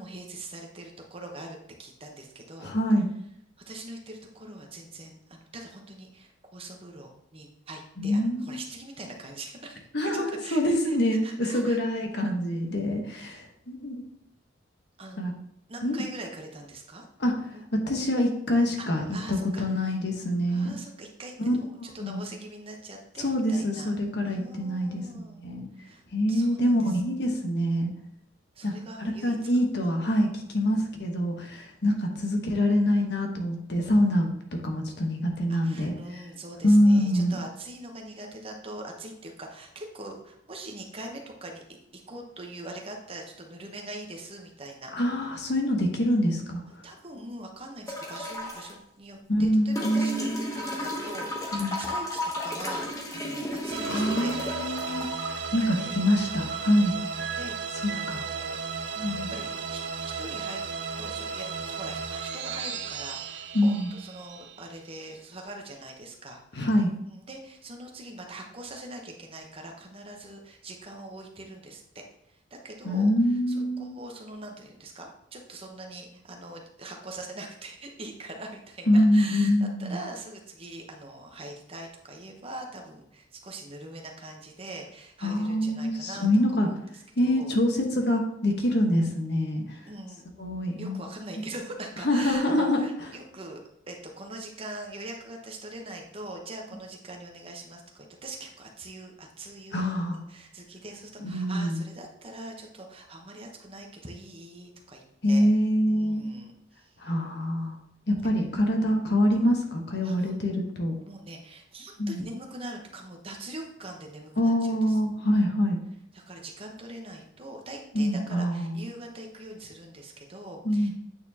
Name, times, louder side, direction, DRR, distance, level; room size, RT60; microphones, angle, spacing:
voice 1, 0.0-2.7 3.7-9.8 10.1-11.0 11.2-11.8 15.0-15.2 15.7-17.0 17.5-17.6 18.8-18.9 19.1-19.7 20.5-23.9 24.2-25.4 25.8-26.0 26.3-27.0 28.5-29.3 29.8-29.9 35.5-44.9 46.8-54.3 56.7-56.9 57.3-57.6 57.9-60.6 61.0-66.7 67.1-72.0 72.5-79.5 79.8-86.3 86.6-87.5 89.8-90.2 90.8-93.6 93.9-99.8 100.1-105.4 105.9-106.9 108.8-109.0 110.0-110.4 111.1-115.0 116.1-120.9, right 2 dB, 30° right, 2 dB, 1.0 m, -42 dB
voice 2, 2.6-3.1 8.0-8.5 9.9-14.1 15.2-15.3 15.8-16.0 17.2-17.3 17.7-20.7 21.4-21.5 22.0-22.3 23.2-25.7 26.1-27.9 28.6-28.7 29.0-35.9 36.6-37.4 44.9-46.6 49.3-50.4 51.5-51.7 53.8-55.1 55.5-56.9 58.1-58.3 59.0-59.3 63.5-63.9 66.5-66.9 72.8-73.9 78.9-80.0 85.2-86.7 87.2-89.8 90.4-91.0 91.3-91.4 92.0-92.8 99.7-100.2 101.2-101.9 105.2-106.2 107.0-107.8 108.1-110.9 112.0-112.2 114.4-115.8 117.9-118.9 120.6-120.9, equal, 60° left, 2 dB, 1.2 m, -25 dB
sound 1, 47.9-48.7 49.8-56.8 58.1-58.2, left 1 dB, 20° left, 1.0 m, -34 dB
sound 2, 53.7-65.1, right 5 dB, 65° right, 0.6 m, -35 dB
8.8 x 4.3 x 2.9 m, 0.74 s
head